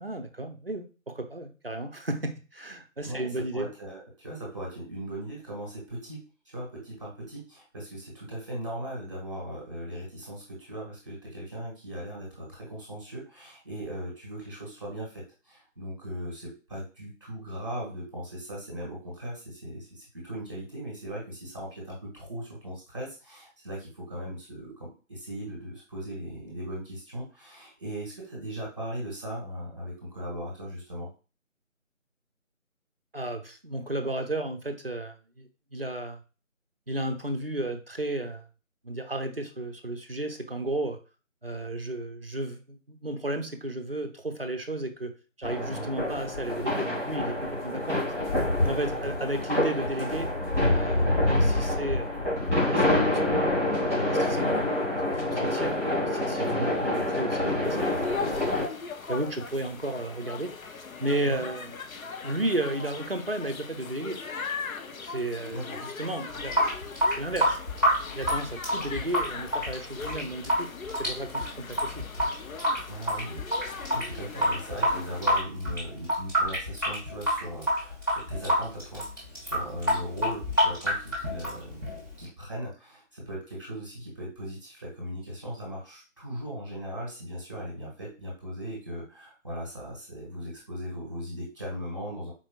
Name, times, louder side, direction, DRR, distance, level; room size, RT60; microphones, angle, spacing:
voice 1, 0.0-3.7 33.1-36.2 36.9-38.5 38.8-41.0 41.4-45.1 45.4-48.1 48.6-50.3 50.7-52.1 52.6-53.6 54.0-54.8 55.2-55.8 56.1-58.3 58.9-60.5 61.0-61.8 62.2-64.2 65.0-66.7 67.1-67.6 68.1-70.7 71.0-72.1, right 1 dB, 45° right, 6 dB, 0.4 m, -33 dB
voice 2, 3.0-31.1 45.7-45.9 49.0-49.1 56.5-56.7 61.2-61.4 65.5-65.8 72.9-79.1 79.4-81.9 82.2-92.3, equal, 20° right, -4 dB, 1.5 m, -38 dB
sound 1, 45.4-58.6, left 1 dB, 55° left, 2.0 m, -27 dB
sound 2, 57.6-75.4, left 4 dB, 90° left, 0.6 m, -39 dB
Water tap faucet / Sink (filling or washing) / Drip, 66.3-82.2, equal, 15° left, 1.2 m, -28 dB
4.3 x 2.9 x 2.3 m, 0.33 s
figure-of-eight pair, 165°, 40 cm